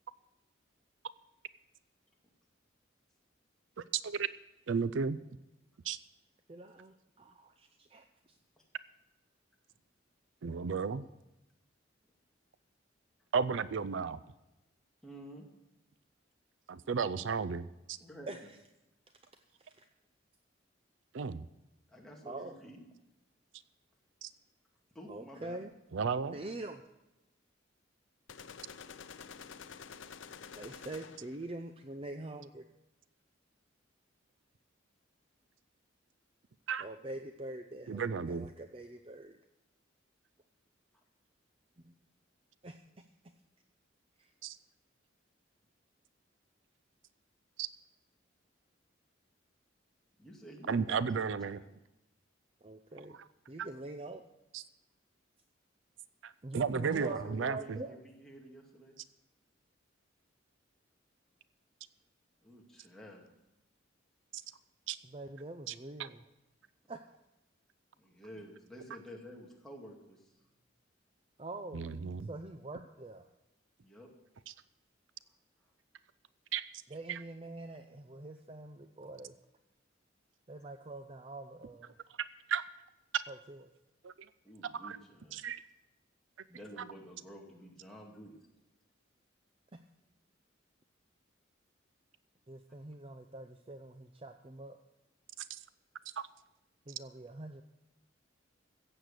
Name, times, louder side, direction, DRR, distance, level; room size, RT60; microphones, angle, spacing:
voice 1, 4.7-5.2 5.8-6.0 10.4-11.1 13.3-14.2 16.7-18.0 21.1-21.5 24.2-24.3 25.9-26.4 36.7-36.9 37.9-38.5 44.4-44.6 47.6-47.7 50.7-51.6 53.1-53.2 54.5-54.6 56.2-57.8 64.9-65.0 65.7-65.8 66.0-66.1 71.7-72.3 76.5-76.6 77.1-77.2 82.2-82.6 83.1-83.2 84.0-84.1 84.8-85.0 85.3-85.6 95.5-95.6 96.2-96.3, right 6 dB, 75° right, 15 dB, 0.5 m, -33 dB
voice 2, 6.5-8.4 18.3-18.6 19.6-19.9 22.3-22.6 25.1-25.7 26.3-26.8 30.6-32.7 36.8-39.4 41.8-41.9 42.6-42.8 44.2-44.3 52.6-53.2 53.5-54.2 56.4-58.0 65.1-66.2 66.9-67.0 71.4-71.9 72.3-73.3 76.9-79.3 80.5-81.9 83.3-83.6 89.7-89.8 92.5-94.8 96.9-97.6, right 2 dB, 30° right, 7 dB, 0.6 m, -45 dB
voice 3, 15.0-15.4 18.0-18.5 21.9-22.9 24.9-25.6 40.9-41.0 50.2-51.7 52.9-53.0 56.9-59.0 62.4-63.3 67.9-70.4 73.8-74.1 81.9-82.1 84.4-85.4 86.5-88.4, equal, ahead, -2 dB, 2.3 m, -51 dB
sound 1, 28.3-31.4, left 6 dB, 80° left, 0.7 m, -49 dB
15.5 x 7.9 x 6.7 m, 0.96 s
head